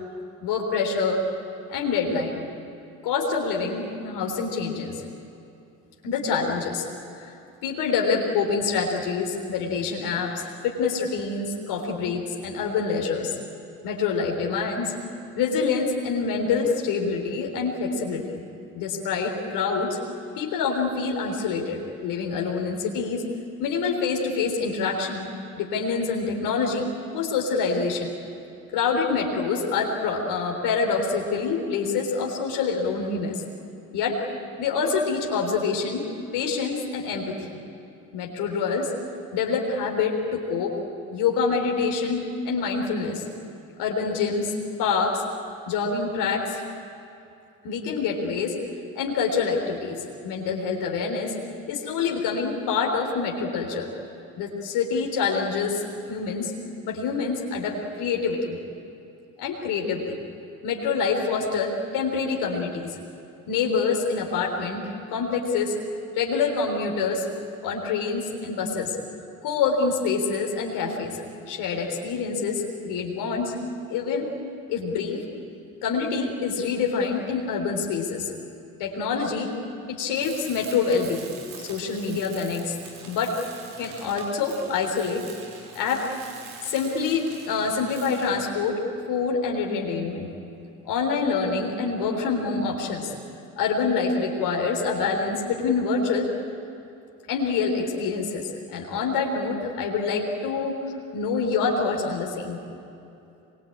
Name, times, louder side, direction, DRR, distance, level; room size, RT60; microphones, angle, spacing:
voice 1, 0.4-1.2 1.7-2.4 3.0-4.9 6.0-6.9 7.2-7.3 7.6-13.3 13.8-14.9 15.4-18.4 18.7-20.0 20.4-23.2 23.6-25.3 25.6-28.1 28.7-33.4 33.9-34.2 34.6-36.0 36.3-37.5 38.1-38.9 39.3-40.7 41.1-43.2 43.8-44.5 44.8-45.2 45.7-46.6 47.6-48.5 49.0-51.3 51.7-53.9 54.4-56.5 56.9-58.6 59.4-60.2 60.6-62.9 63.5-65.7 66.2-67.2 67.6-68.9 69.4-71.2 71.5-73.6 73.9-74.3 74.7-75.2 75.8-78.3 78.8-79.5 79.9-81.3 81.6-82.8 83.1-83.3 83.8-85.2 85.7-86.1 86.6-88.8 89.1-90.3 90.8-93.1 93.6-96.3 97.3-102.6, left 5 dB, 75° left, 0 dB, 3.9 m, -26 dB
Tools, 80.1-88.5, right 5 dB, 85° right, 3.6 m, -44 dB
25.0 x 24.5 x 8.8 m, 2.8 s
hypercardioid pair, 45°, 40 cm